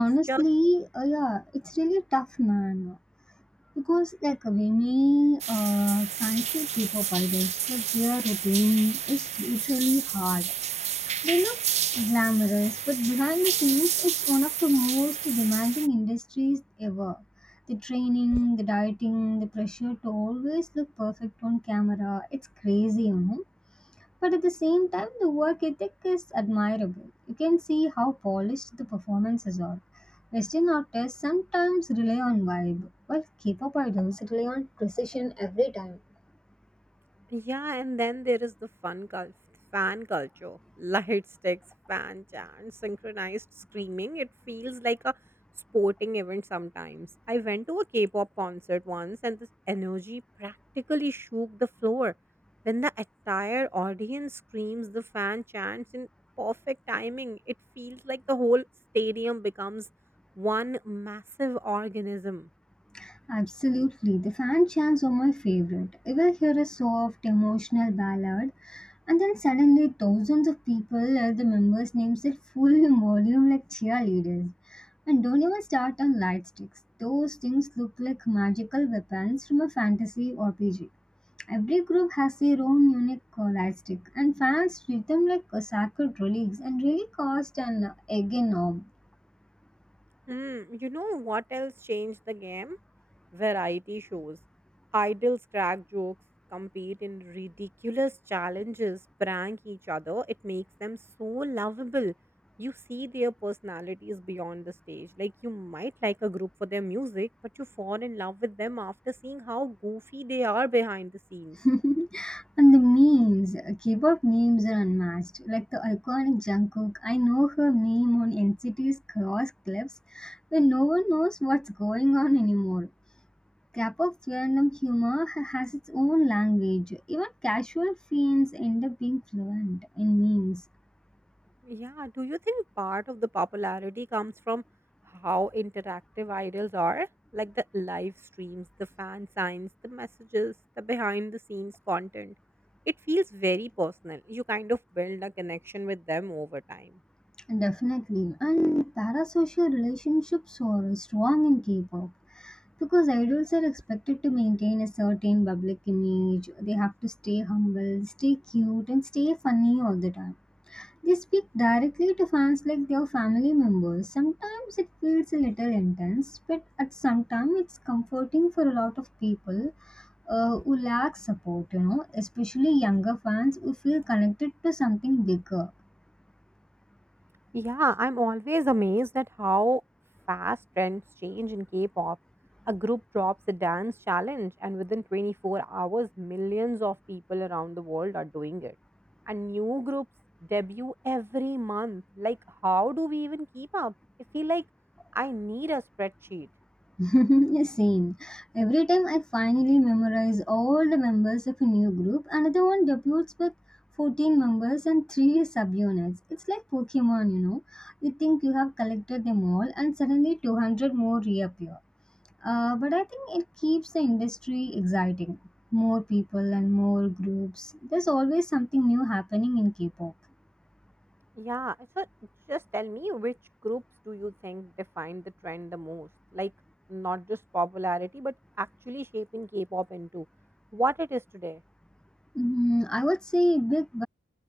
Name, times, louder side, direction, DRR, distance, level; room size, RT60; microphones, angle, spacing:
voice 1, 0.0-3.0 3.8-11.6 11.9-23.4 23.8-23.9 24.2-30.1 30.3-36.0 62.9-76.7 77.0-80.9 81.5-88.9 111.5-122.9 123.7-130.7 147.5-160.3 160.7-175.7 197.0-203.5 204.0-211.8 212.4-215.4 215.7-220.1 232.3-234.1, equal, 5° left, 0.5 m, -26 dB
sound 1, 5.4-15.9, right 11 dB, 35° right, 1.7 m, -30 dB
voice 2, 37.3-38.5 38.8-39.3 39.7-41.6 41.9-43.4 43.7-45.1 45.7-49.4 49.7-50.5 50.9-52.1 52.6-56.1 56.4-58.7 58.9-59.8 60.4-62.5 90.3-92.8 93.3-94.4 94.9-96.1 96.5-102.1 102.6-107.3 107.8-111.6 131.6-134.6 135.1-137.1 137.3-138.7 139.0-140.1 140.3-142.3 142.9-146.9 177.5-179.8 180.3-182.2 182.7-188.7 189.3-190.1 190.5-192.4 192.6-193.9 194.3-194.6 195.1-196.5 221.4-222.1 222.5-223.4 223.6-226.5 226.9-230.2 230.7-231.6, right 1 dB, 10° right, 1.2 m, -31 dB
open air
head